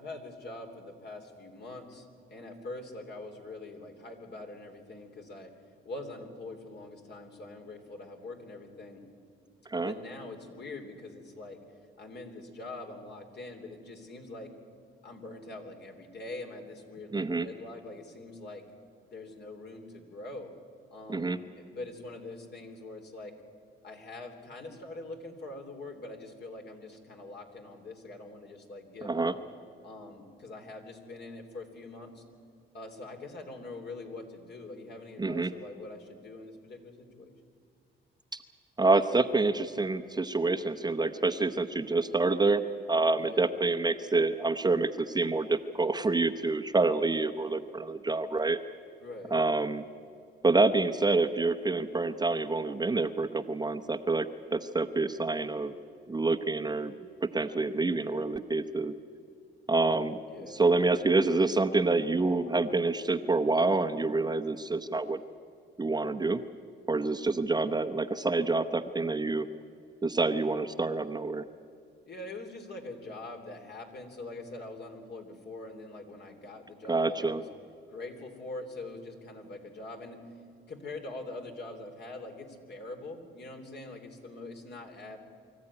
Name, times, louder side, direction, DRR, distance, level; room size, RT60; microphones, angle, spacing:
voice 1, 0.0-5.5 5.8-9.1 9.8-11.6 12.0-14.5 15.0-18.7 19.1-20.5 20.9-23.3 23.8-29.4 29.8-32.2 32.7-37.3 43.1-43.5 49.0-49.4 60.3-60.7 72.1-77.5 77.9-80.2 80.7-85.2, left 2 dB, 55° left, 3 dB, 3.4 m, -44 dB
voice 2, 17.1-17.5 21.1-21.4 29.0-29.3 35.2-35.5 38.3-38.4 38.8-42.6 42.9-48.6 49.3-49.8 50.4-55.7 56.1-56.9 57.2-58.9 59.7-65.2 65.8-66.4 66.9-69.5 70.0-71.4 76.9-77.4, right 3 dB, 20° right, 7 dB, 0.8 m, -27 dB
24.0 x 14.0 x 9.8 m, 2.3 s
cardioid pair, 90°, 20 cm